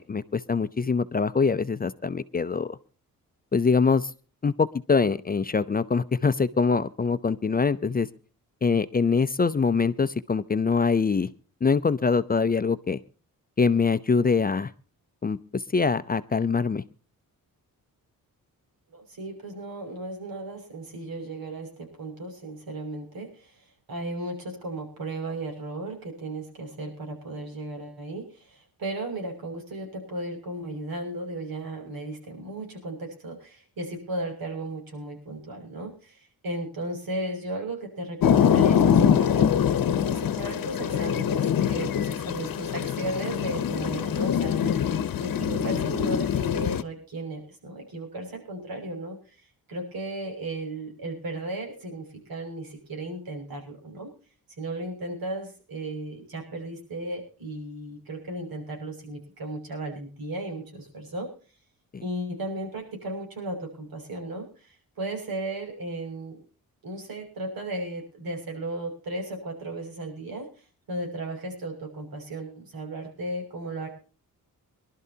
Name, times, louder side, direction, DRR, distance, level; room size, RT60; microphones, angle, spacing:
voice 1, 0.0-2.8 3.5-4.1 4.4-8.1 8.6-11.3 11.6-13.0 13.6-14.7 15.2-16.8 61.9-62.0, left 5 dB, 25° left, 12 dB, 0.6 m, -24 dB
voice 2, 18.9-49.4 49.7-54.1 54.6-61.3 62.0-66.4 66.8-70.5 70.9-73.9, right 1 dB, 80° right, 3 dB, 6.3 m, -35 dB
sound 1, 38.2-46.8, left 8 dB, 70° left, 0.9 m, -24 dB
24.5 x 12.0 x 2.8 m, 0.37 s
wide cardioid pair, 150°, 35 cm